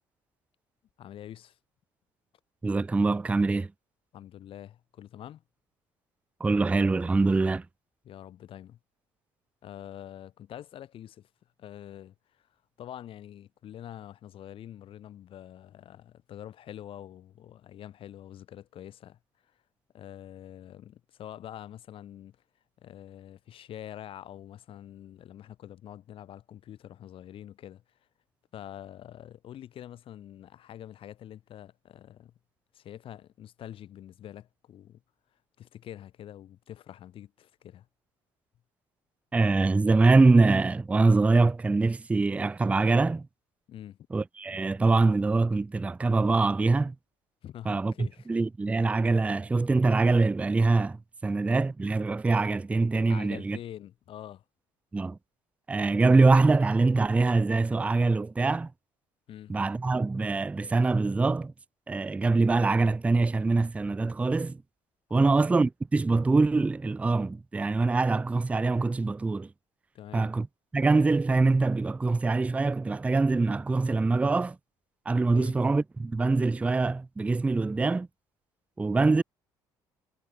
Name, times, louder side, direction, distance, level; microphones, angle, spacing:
voice 1, 1.0-1.6 4.1-5.4 8.0-8.8 9.6-11.3 11.6-12.1 12.8-19.2 19.9-22.4 22.8-27.8 28.5-32.3 32.7-35.0 35.6-37.9 43.7-44.0 47.4-48.3 53.1-54.4 59.3-59.5 65.1-65.4 69.9-70.3 75.3-75.6, left 11 dB, 60° left, 3.0 m, -45 dB
voice 2, 2.6-3.7 6.4-7.7 39.3-43.3 44.1-47.0 47.7-53.6 54.9-55.2 55.7-58.7 59.5-61.5 61.9-64.6 65.1-69.5 70.1-70.5 70.7-74.6 75.1-78.1 78.8-79.2, right 3 dB, 15° right, 0.3 m, -24 dB
supercardioid pair, 75°, 10 cm